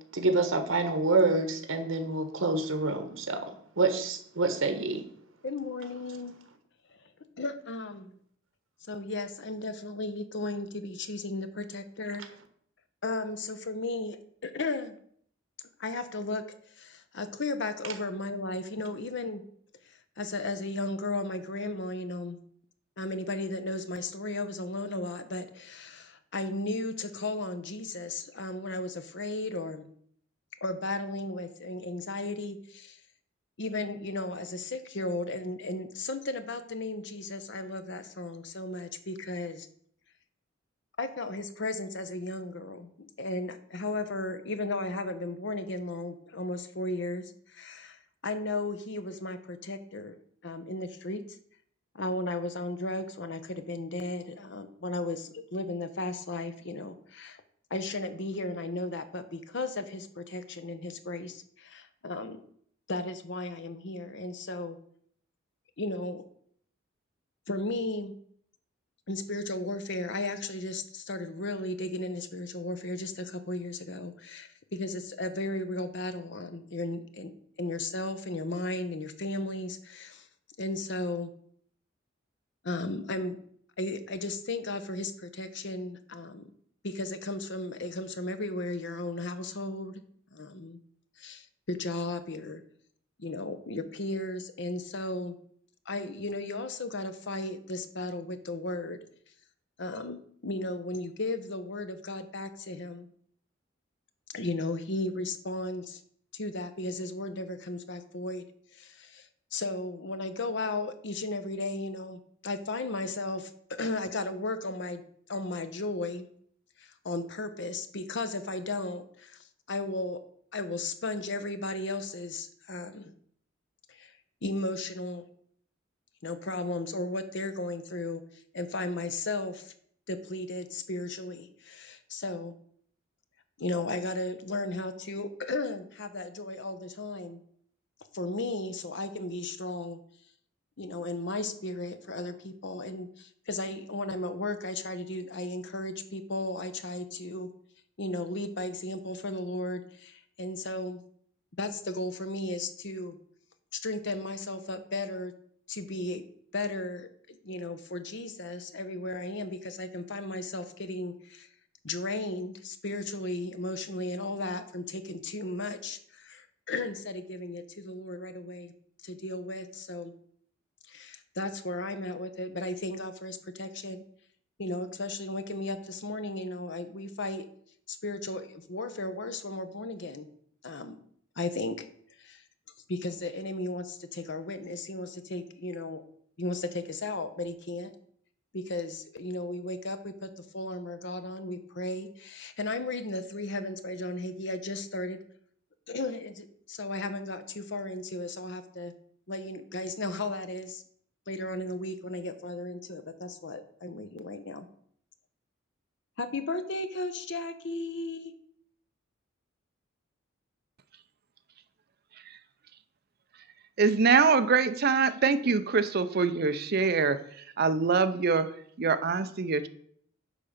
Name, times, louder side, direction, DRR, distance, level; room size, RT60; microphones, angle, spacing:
voice 1, 0.1-5.0, right 3 dB, 75° right, 7 dB, 1.4 m, -27 dB
voice 2, 5.4-6.4 6.9-7.1 7.4-8.2 8.9-12.2 13.0-14.2 14.4-15.0 15.8-19.4 20.2-22.4 23.0-29.9 30.6-33.0 33.6-39.7 41.0-50.1 50.4-51.2 51.9-57.4 57.7-62.4 62.9-64.8 65.8-66.2 67.5-68.1 69.1-77.3 77.6-80.3 80.6-81.3 82.6-83.4 83.8-86.4 86.8-90.0 90.3-90.8 91.2-92.6 93.2-95.4 95.9-99.0 99.8-103.1 104.3-106.0 106.3-108.4 108.7-115.0 115.3-116.3 116.8-119.4 119.7-120.2 120.5-123.1 123.9-124.1 124.4-125.2 126.2-128.2 128.5-129.7 130.1-132.5 133.6-137.4 138.1-140.0 140.8-147.5 148.0-151.0 151.6-153.2 153.7-155.3 155.7-156.2 156.5-161.5 161.8-168.7 169.0-170.1 170.9-174.0 174.6-177.5 177.9-180.3 180.6-181.0 181.4-181.9 182.2-182.4 182.9-186.0 186.4-187.9 188.5-195.2 195.9-198.9 199.3-200.8 201.3-204.7 206.2-208.3, left 2 dB, 60° left, 10 dB, 0.9 m, -35 dB
voice 3, 213.8-217.2 217.6-218.5 218.8-219.7, right 5 dB, 50° right, 11 dB, 0.6 m, -24 dB
10.0 x 3.8 x 6.6 m, 0.62 s
head